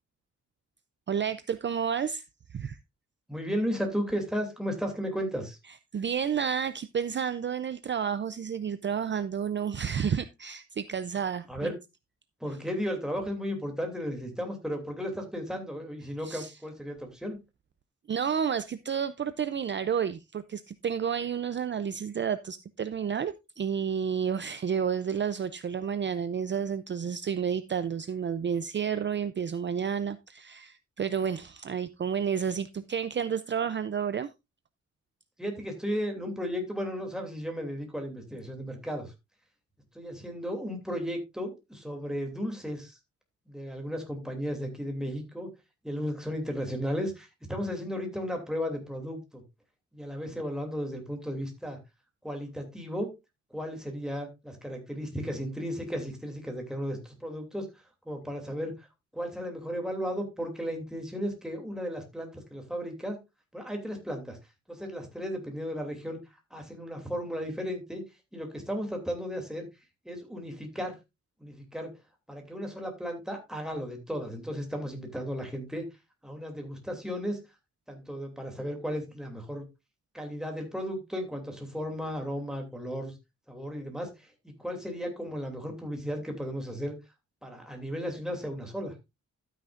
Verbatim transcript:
Hola Héctor, ¿cómo vas? Muy bien, Luisa, ¿tú qué estás? ¿Cómo estás? ¿Qué me cuentas? Bien, nada, aquí pensando en el trabajo, si seguir trabajando o no. Estoy cansada. A No ver, ¿por qué digo, el trabajo es muy importante, lo necesitamos, pero ¿por qué lo estás pensando? Y si no, ¿cu- ¿cuál sería tu opción? no, más que todo por terminar hoy, porque es que tengo ahí unos análisis de datos que terminar y uf, llevo desde las ocho de la mañana en esas, entonces estoy meditando si más bien cierro y empiezo mañana. Pero bueno, ahí como en esas. ¿Y tú qué, en qué andas trabajando ahora? Fíjate que estoy en un proyecto, bueno, no sabes si yo me dedico a la investigación de mercados. Estoy haciendo un proyecto sobre dulces de algunas compañías de aquí de México y algunas que son internacionales. Estamos haciendo ahorita una prueba de producto y a la vez evaluando desde el punto de vista cualitativo cuáles serían las características intrínsecas y extrínsecas de cada uno de estos productos, como para saber cuál sale mejor evaluado, porque la intención es que una de las plantas que los fabrica, bueno, hay tres plantas, entonces las tres, dependiendo de la región, hacen una fórmula diferente y lo que estamos tratando de hacer es unificar, unificar para que una sola planta haga lo de todas. Entonces estamos invitando a la gente a unas degustaciones, tanto de- para saber cuál es la mejor calidad del producto en cuanto a su forma, aroma, color, sabor y demás, y cuál sería como la mejor publicidad que podemos hacer para a nivel nacional sea una sola.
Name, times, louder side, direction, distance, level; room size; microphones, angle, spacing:
voice 1, 1.1-2.3 2.5-2.8 5.9-11.7 16.2-16.6 18.1-34.3, right 7 dB, 40° right, 0.5 m, -31 dB
voice 2, 3.3-5.6 11.5-11.7 12.4-17.4 35.4-39.1 39.9-43.0 43.5-45.5 45.8-49.4 49.9-51.8 52.2-53.1 53.5-57.7 58.0-58.9 59.1-63.2 63.5-64.4 64.7-66.2 66.5-68.0 68.3-69.7 70.0-71.0 71.4-71.9 72.3-75.8 76.2-77.4 77.9-79.6 80.1-83.1 83.5-86.9 87.4-88.9, equal, ahead, 2.8 m, -34 dB
12.5 x 9.2 x 2.5 m
wide cardioid pair, 160°, 29 cm